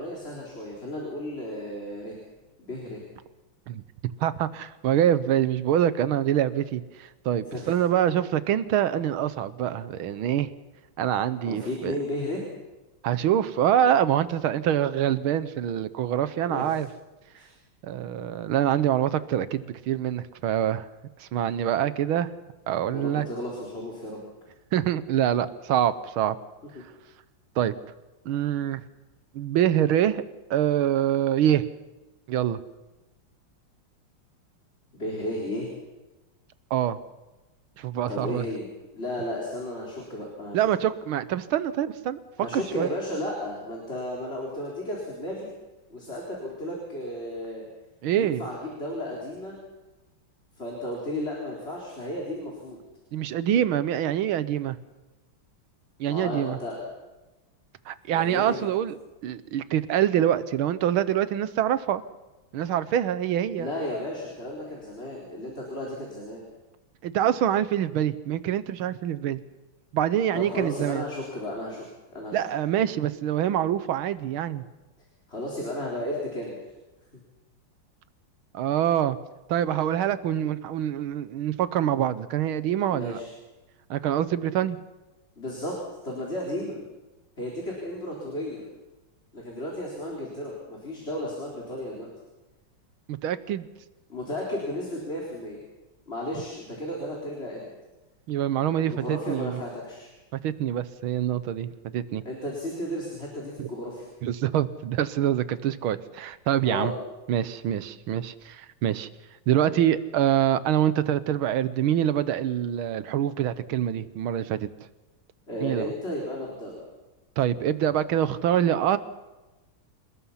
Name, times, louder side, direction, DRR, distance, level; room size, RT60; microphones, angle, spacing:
voice 1, 0.0-2.2 2.6-3.0 7.5-7.7 11.4-12.4 16.5-16.8 17.3-17.5 22.9-24.3 34.9-35.7 38.1-38.7 38.9-40.6 42.4-45.5 45.9-47.7 48.1-49.6 50.6-52.8 56.0-56.8 58.1-58.7 63.5-66.4 70.3-71.8 72.1-72.4 75.3-76.6 82.9-83.3 85.4-85.8 86.0-86.8 87.4-88.7 89.3-92.1 94.1-95.6 96.1-97.7 98.8-100.1 102.2-104.1 106.6-107.0 115.5-116.8, left 1 dB, 30° left, -3 dB, 4.3 m, -34 dB
voice 2, 4.2-10.5 11.0-12.0 13.0-16.9 17.8-20.9 21.2-22.3 22.7-23.3 24.7-26.4 27.6-27.7 28.3-28.8 29.3-30.2 30.5-31.7 32.3-32.6 36.7-37.0 37.8-38.5 40.5-42.9 48.0-48.5 53.1-54.8 56.0-56.6 57.9-59.0 59.2-62.0 62.5-63.7 67.0-69.4 69.9-71.0 72.3-74.6 78.5-79.2 79.5-83.2 83.9-84.8 93.1-93.7 98.3-99.6 100.3-102.2 103.6-103.7 104.2-106.9 107.3-109.1 109.5-114.7 115.6-115.9 117.4-119.0, right 10 dB, 85° right, 14 dB, 1.8 m, -25 dB
28.0 x 20.0 x 5.7 m, 1.1 s
omnidirectional pair, 2.2 m